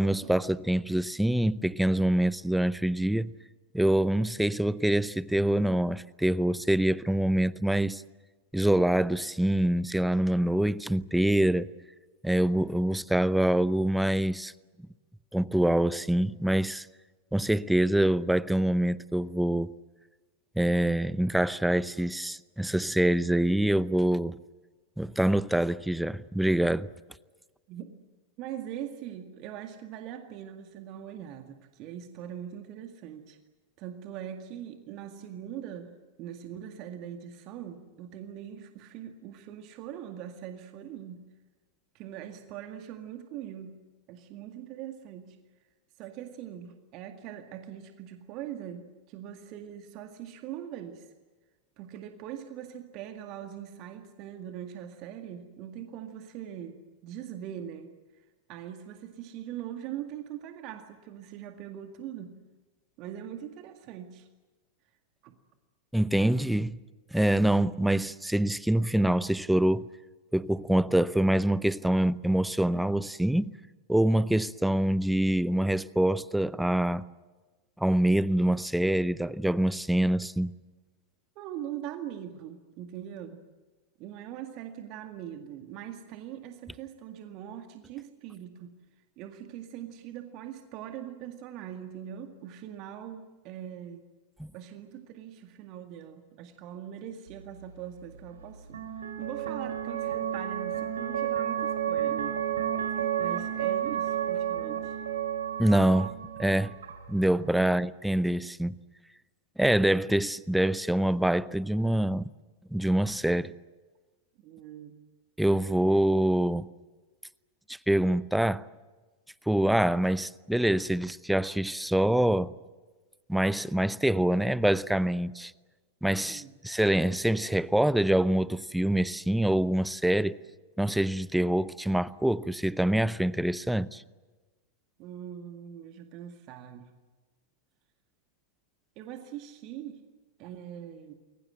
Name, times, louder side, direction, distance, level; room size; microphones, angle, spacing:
voice 1, 0.0-3.3 3.7-8.0 8.5-11.7 12.2-14.5 15.3-16.9 17.3-19.7 20.6-24.4 25.0-26.9 65.9-66.8 67.1-69.9 70.3-73.5 73.9-77.0 77.8-80.5 94.4-94.5 105.6-106.7 107.1-108.8 109.6-112.3 112.7-113.5 115.4-116.7 117.7-118.6 119.5-122.5 123.3-125.5 126.0-130.4 130.8-134.0, right 1 dB, 5° right, 0.7 m, -25 dB
voice 2, 28.4-33.4 33.8-41.3 41.9-43.8 44.1-45.4 46.0-51.1 51.8-58.2 58.5-62.4 63.0-64.3 65.2-65.4 81.4-83.4 84.0-88.8 89.2-94.1 94.5-98.8 99.2-102.4 103.0-105.0 107.6-107.9 114.4-115.0 115.5-116.0 126.3-126.6 135.0-136.9 139.0-140.0 140.4-141.1, right 10 dB, 40° right, 2.0 m, -42 dB
sound 1, 97.3-107.6, right 9 dB, 65° right, 2.9 m, -32 dB
29.5 x 22.0 x 7.9 m
figure-of-eight pair, 90°, 0 cm